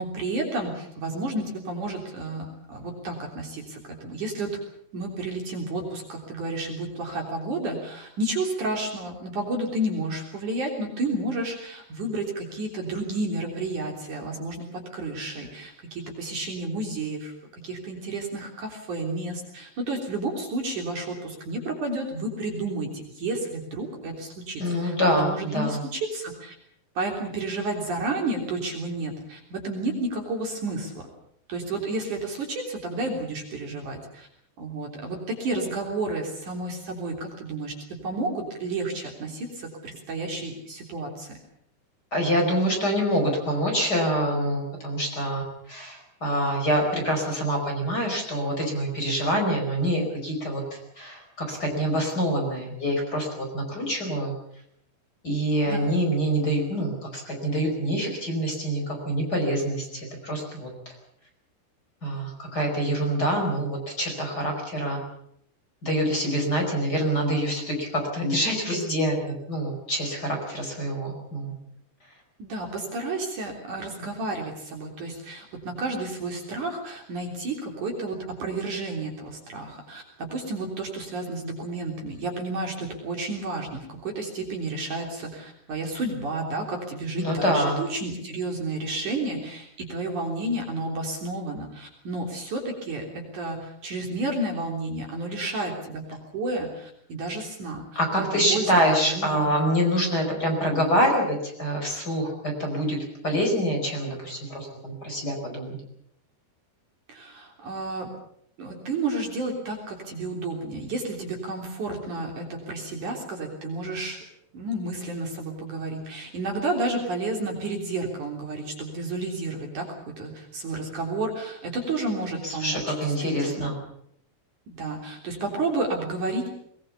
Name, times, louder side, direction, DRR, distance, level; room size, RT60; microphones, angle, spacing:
voice 1, 0.0-4.6 4.9-26.5 27.0-31.0 31.5-34.3 34.6-41.4 55.7-56.0 72.4-97.9 98.2-99.5 100.2-100.4 107.1-108.1 108.6-114.2 114.5-123.7 124.7-126.5, right 2 dB, 50° right, 1 dB, 4.7 m, -31 dB
voice 2, 24.6-25.8 42.1-54.3 55.2-60.9 62.0-65.0 65.8-71.5 87.2-87.8 98.0-105.8 122.4-123.7, equal, 25° left, 1 dB, 5.2 m, -26 dB
21.5 x 21.5 x 7.0 m, 0.71 s
omnidirectional pair, 4.8 m